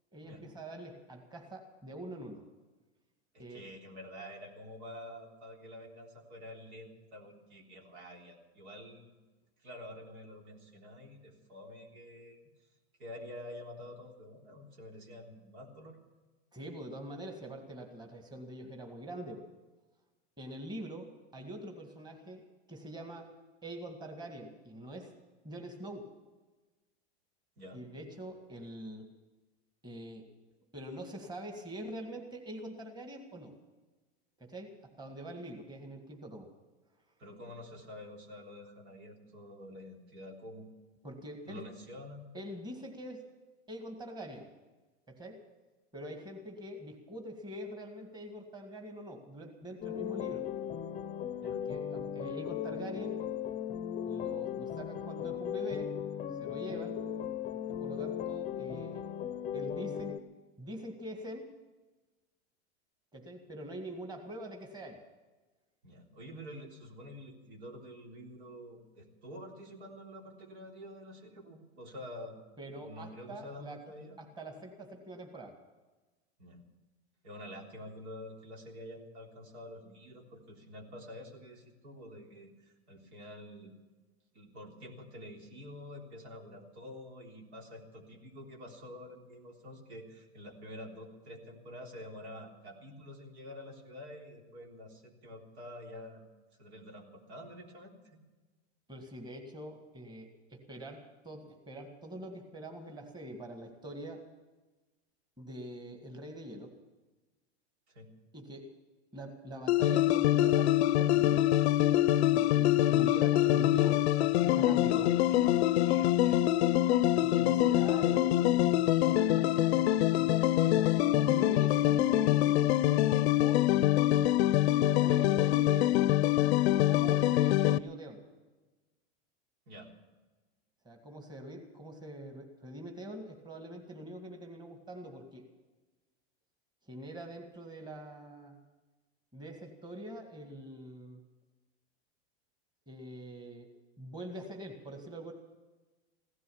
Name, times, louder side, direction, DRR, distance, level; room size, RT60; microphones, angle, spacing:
voice 1, 0.1-2.4 3.4-3.6 16.5-19.4 20.4-21.1 21.3-22.4 22.7-23.3 23.6-25.1 25.4-26.1 27.7-29.1 29.8-30.2 30.7-33.6 34.4-36.5 41.0-41.6 42.3-43.2 43.7-44.5 45.1-45.4 45.9-50.5 51.4-53.2 54.1-55.9 56.3-57.0 57.7-59.0 59.5-60.2 60.6-61.5 63.1-65.0 72.6-73.8 74.2-75.6 98.9-104.2 105.4-106.7 108.3-108.7 109.1-111.5 112.3-115.1 117.2-120.9 121.3-123.7 124.9-126.0 126.9-128.2 130.8-135.4 136.9-138.6 139.3-141.2 142.9-143.7 144.0-145.3, right 1 dB, 15° right, 3 dB, 2.0 m, -44 dB
voice 2, 3.3-9.2 9.6-12.4 13.0-16.0 27.6-27.8 37.2-40.7 41.5-42.3 51.4-51.6 65.8-72.4 72.8-74.2 76.4-76.6 77.2-83.7 84.3-96.2 96.6-98.2 107.9-108.1 112.5-112.6 114.6-116.4 129.7-129.9, left 1 dB, 80° right, 1 dB, 3.6 m, -48 dB
sound 1, 49.8-60.2, left 9 dB, 25° left, 0.7 m, -37 dB
sound 2, 109.7-127.8, left 14 dB, 75° left, 0.6 m, -25 dB
16.5 x 12.5 x 7.1 m, 1.2 s
supercardioid pair, 135°, 33 cm